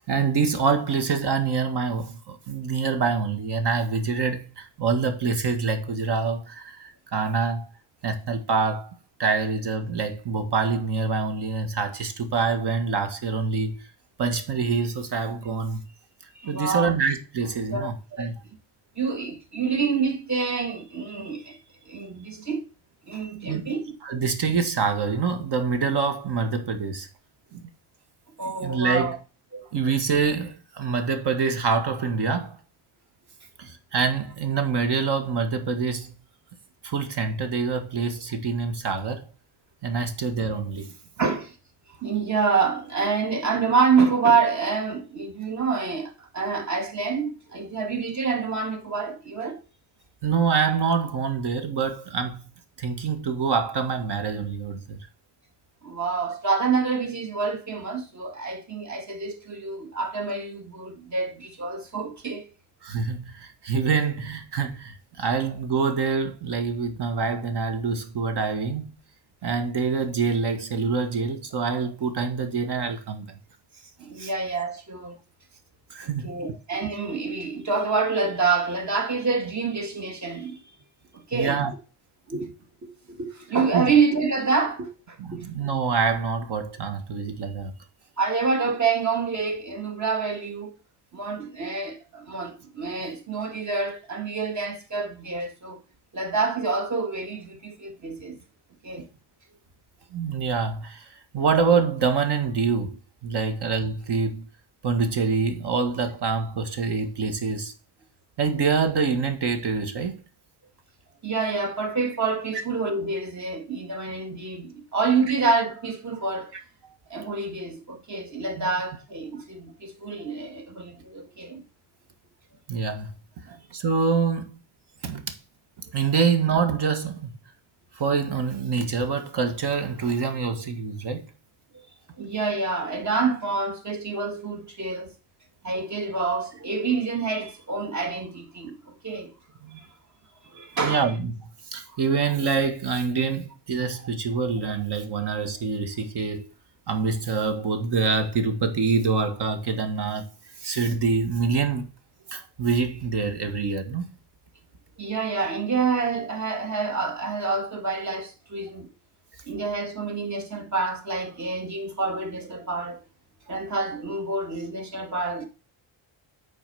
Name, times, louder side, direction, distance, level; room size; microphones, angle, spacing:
voice 1, 0.1-7.7 8.0-8.9 9.2-13.8 14.2-15.8 16.5-18.3 23.4-23.6 24.0-27.1 27.5-27.6 28.6-29.1 29.7-32.6 33.6-36.1 36.8-39.3 39.8-40.9 50.2-52.4 52.8-55.0 62.8-68.9 69.4-73.4 74.2-74.3 75.9-76.3 81.3-81.7 83.7-83.9 85.2-87.7 100.1-104.5 104.8-107.7 108.4-110.2 116.1-116.3 118.6-118.7 122.7-123.1 123.7-124.4 125.0-125.4 125.9-127.3 128.0-131.3 139.6-139.8 140.8-141.4 141.7-146.5 146.9-150.3 150.6-151.8 152.3-154.0, right 5 dB, 55° right, 1.8 m, -26 dB
voice 2, 16.4-17.0 17.7-17.9 18.2-18.3 19.0-21.6 21.9-22.6 23.1-23.9 28.4-29.2 29.5-29.7 41.2-41.6 42.0-49.6 55.8-62.5 74.0-75.2 76.0-80.6 81.1-81.7 82.3-82.5 82.8-85.4 88.2-90.7 91.1-95.8 96.1-98.4 98.8-99.1 111.2-116.5 117.1-121.6 123.5-123.6 131.7-131.9 132.2-135.1 135.6-139.3 140.5-141.1 143.8-143.9 144.3-144.4 155.0-158.9 159.5-163.0 163.5-165.5, right 4 dB, 35° right, 2.1 m, -27 dB
8.7 x 4.3 x 6.9 m
cardioid pair, 125°, 48 cm